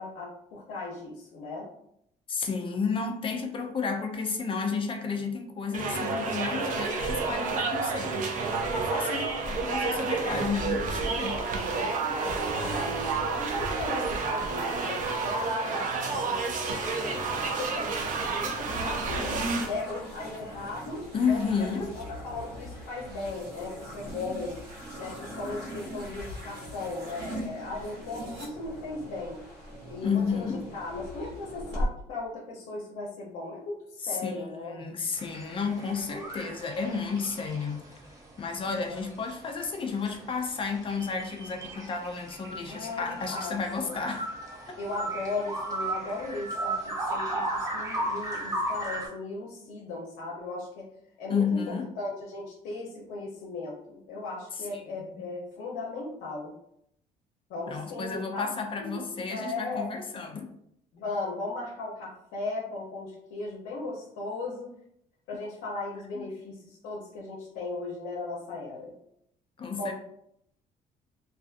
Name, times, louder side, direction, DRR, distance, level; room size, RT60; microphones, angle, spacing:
voice 1, 0.0-1.7 9.5-9.8 11.3-17.2 17.6-19.4 19.6-21.4 21.9-24.6 25.0-29.4 29.9-34.7 38.9-39.0 42.7-43.6 43.8-43.9 44.8-50.9 51.2-56.5 57.5-58.5 58.7-59.9 60.9-64.7 65.3-68.9 69.8-69.9, left 3 dB, 90° left, -4 dB, 0.6 m, -37 dB
voice 2, 2.3-8.3 8.6-11.5 21.1-22.0 30.0-30.7 34.0-37.9 38.4-44.3 44.7-44.8 51.3-51.9 54.5-55.2 57.7-60.5 66.1-66.3 69.6-69.9, left 5 dB, 30° left, 3 dB, 0.5 m, -32 dB
sound 1, 5.7-19.7, right 4 dB, 50° right, 0.5 m, -30 dB
sound 2, 16.1-31.9, equal, 75° right, 1.0 m, -39 dB
sound 3, 35.2-38.0 38.2-38.3 38.8-39.0 39.3-39.4 39.6-39.7 40.0-49.1, right 1 dB, 20° right, 0.9 m, -35 dB
2.4 x 2.4 x 2.4 m, 0.75 s
cardioid pair, 110°, 17 cm